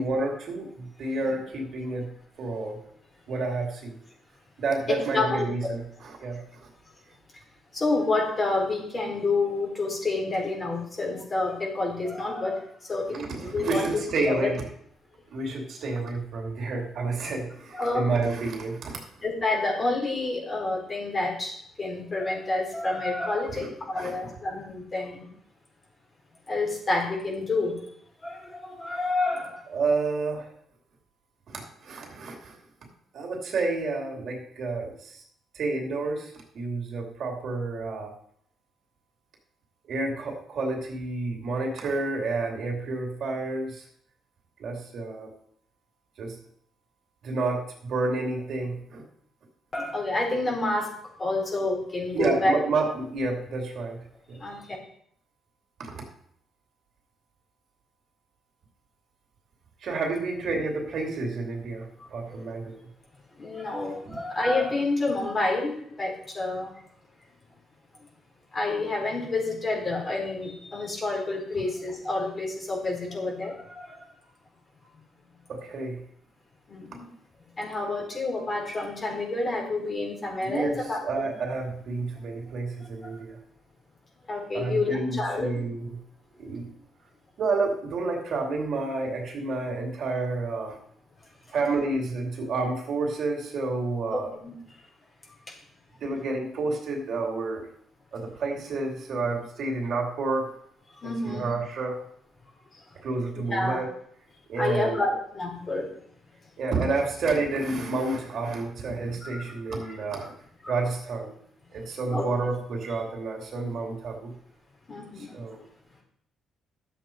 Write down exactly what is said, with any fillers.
one or two, they are keeping it for all. What I have seen, that that might be a Exactly. reason. Yeah. So what uh, we can do to stay in Delhi now, since the air quality is not good. So if we We want should to stay stay away. away, We should stay away from there. I would say, in my uh, opinion. is that the only uh, thing that can prevent us from air quality, or uh, something else that we can do? Uh, I would say uh, like uh, stay indoors, use a proper uh, air co- quality monitor and air purifiers. Plus, uh, just do not burn anything. Okay, I think the mask also can go Yeah, ma- back. ma- yeah, that's right. Yeah. Okay. So, have you been to any other places in India apart from Bangalore? No, I have been to Mumbai, but uh, I haven't visited uh, any historical places or the places of visit over there. Okay. And how about you? Apart from Chandigarh, have you been somewhere else Yes, apart I, from? I have been to many places in India. Okay, you I've love been traveling. to. No, I love, don't like traveling. My actually my entire uh, family is into armed forces, so uh, Okay. they were getting posted uh, or other places. So I've stayed in Nagpur, that's in Mm-hmm. Maharashtra, closer to Mumbai, Yeah, I have and got Nagpur. yeah, and I've studied in Mount Abu, it's a hill station in uh, Rajasthan. It's on the border Okay. of Gujarat and Rajasthan, Mount Abu. Mm-hmm. So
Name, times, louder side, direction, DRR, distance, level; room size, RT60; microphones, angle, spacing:
voice 1, 0.0-2.1 2.4-2.8 3.3-3.9 4.6-6.7 13.1-14.6 15.3-19.0 23.5-23.7 24.0-24.2 29.7-30.5 31.5-32.6 33.1-35.2 35.5-38.1 39.9-43.8 44.6-45.3 46.2-46.4 47.2-49.0 52.1-54.4 55.8-56.0 59.8-62.8 64.0-64.2 75.5-76.0 80.4-83.4 84.5-86.0 86.4-86.7 87.4-90.8 91.5-94.3 96.0-97.7 98.1-100.5 101.2-102.0 103.0-103.9 104.5-105.0 106.6-110.3 110.7-111.3 111.7-114.3 115.2-115.6, right 3 dB, 65° right, 1 dB, 3.0 m, -30 dB
voice 2, 4.9-5.5 6.3-6.4 7.7-13.9 14.2-14.5 17.7-18.1 19.2-25.3 26.5-27.8 28.2-29.6 49.7-50.9 51.2-52.5 54.4-54.7 62.0-62.4 63.4-66.8 68.5-74.1 76.7-77.1 77.5-81.3 83.0-83.2 84.3-85.7 91.5-91.6 94.1-94.5 100.9-101.5 102.7-102.8 103.3-103.8 104.6-105.9 109.2-109.5 109.8-110.0 110.6-110.7 112.1-112.3 114.9-115.4, left 2 dB, 30° left, -2 dB, 4.7 m, -29 dB
11.5 x 7.7 x 4.6 m, 0.66 s
cardioid pair, 90°, 0 cm